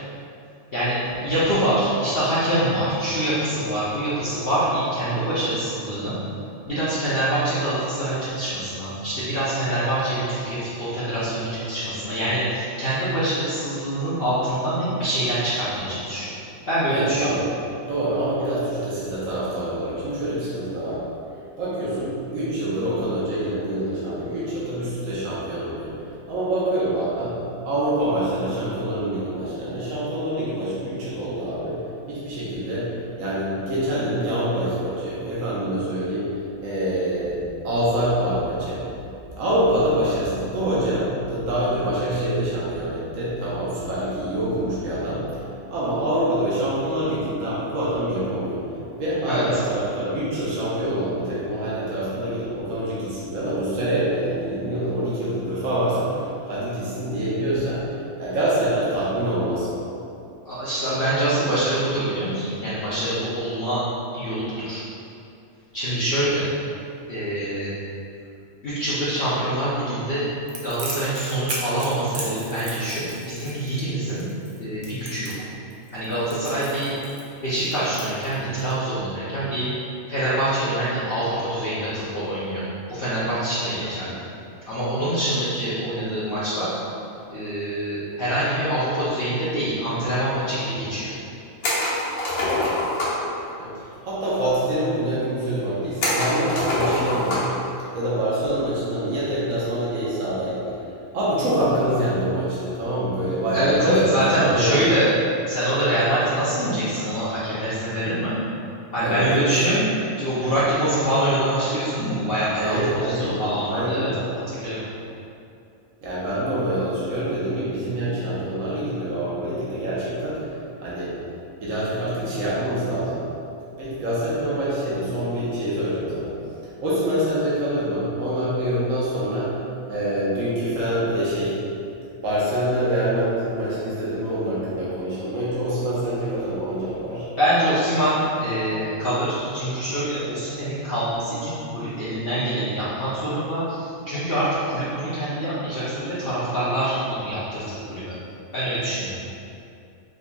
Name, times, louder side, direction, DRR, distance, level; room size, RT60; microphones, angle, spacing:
voice 1, 1.2-6.1 6.7-16.3 16.7-17.3 49.3-49.4 60.5-63.8 64.1-64.8 65.7-66.4 67.1-67.7 68.6-70.3 70.6-74.3 74.6-75.3 75.9-76.9 77.4-79.7 80.1-82.6 82.9-84.2 84.6-86.7 87.3-91.1 103.5-105.1 105.5-108.3 108.9-114.8 137.4-148.1 148.5-149.2, right 1 dB, 45° left, -12 dB, 1.0 m, -25 dB
voice 2, 16.9-17.4 17.9-21.0 21.6-25.9 26.3-27.4 27.6-31.8 32.1-32.9 33.2-36.3 36.6-39.0 39.3-48.6 49.0-57.9 58.2-59.7 93.6-97.4 97.9-100.6 101.1-104.9 109.0-109.6 112.6-113.4 113.7-114.1 116.0-120.5 120.8-121.1 121.6-123.2 123.8-126.3 126.8-129.5 129.9-131.6 132.2-137.3, right 1 dB, 65° right, -8 dB, 1.3 m, -25 dB
Crackle, 70.5-78.7, right 2 dB, 45° right, 0.7 m, -36 dB
sound 1, 91.6-93.3 96.0-97.6 98.0-98.1 99.7-100.0, left 1 dB, 80° left, 1.5 m, -24 dB
5.1 x 4.1 x 2.3 m, 2.6 s
omnidirectional pair, 1.5 m